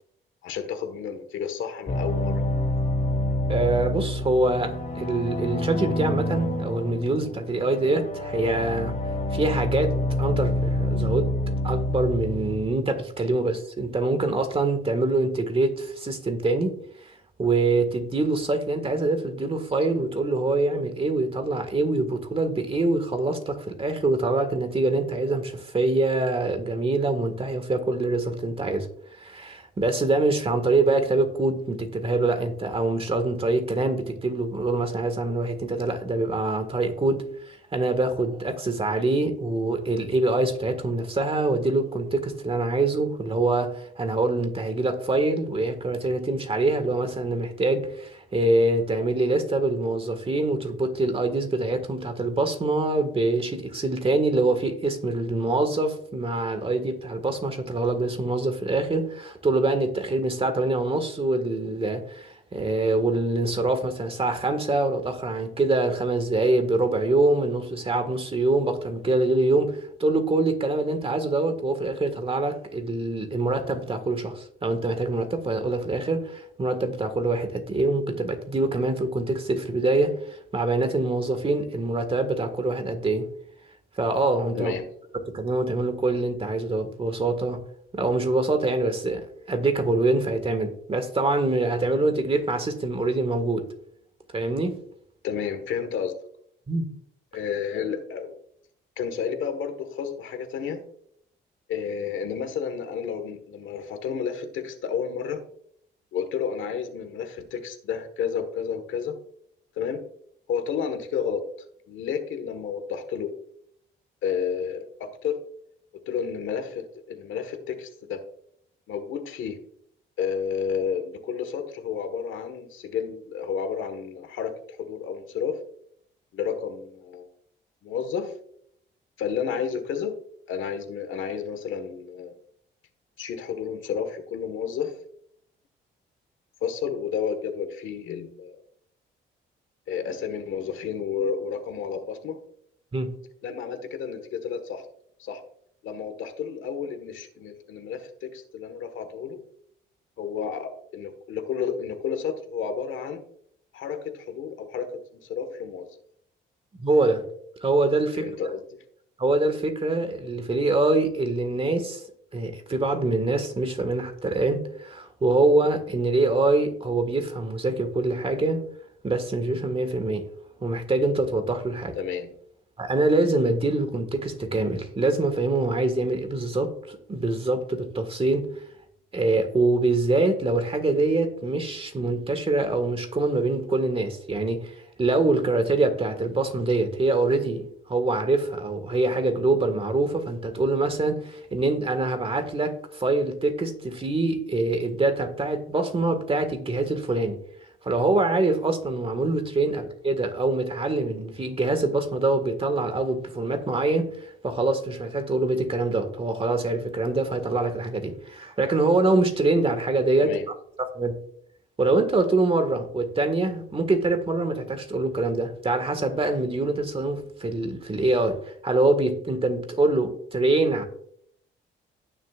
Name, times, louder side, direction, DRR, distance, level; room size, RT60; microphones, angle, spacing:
voice 1, 0.4-2.4 84.5-84.9 95.2-96.2 97.3-98.3 99.0-100.8 101.7-105.4 106.1-109.1 109.8-110.0 110.5-111.4 111.9-113.3 114.2-115.4 116.1-118.2 118.9-119.6 120.2-125.6 126.3-127.3 127.8-128.3 129.2-130.1 130.5-132.4 133.2-134.9 136.6-138.6 139.9-142.4 143.4-144.9 145.2-145.4 145.8-149.4 150.2-153.2 153.7-154.9 155.1-155.9 158.1-158.6 172.0-172.3 210.2-210.5, left 7 dB, 80° left, 8 dB, 1.5 m, -31 dB
sound 1, 1.9-12.7, left 1 dB, 35° left, 2.9 m, -27 dB
voice 2, 3.5-8.9 9.3-9.9 10.2-11.3 11.6-17.1 17.4-28.9 29.2-83.3 84.0-84.7 85.3-87.6 87.9-93.6 94.3-94.8 96.7-96.9 142.9-143.1 156.7-157.2 157.6-158.3 159.2-162.0 162.3-168.6 169.0-170.3 170.6-172.0 172.8-178.5 179.1-197.4 197.8-210.3 210.8-211.2 211.8-220.8, right 2 dB, 30° right, 8 dB, 1.8 m, -24 dB
17.0 x 6.6 x 2.5 m, 0.66 s
cardioid pair, 90°, 20 cm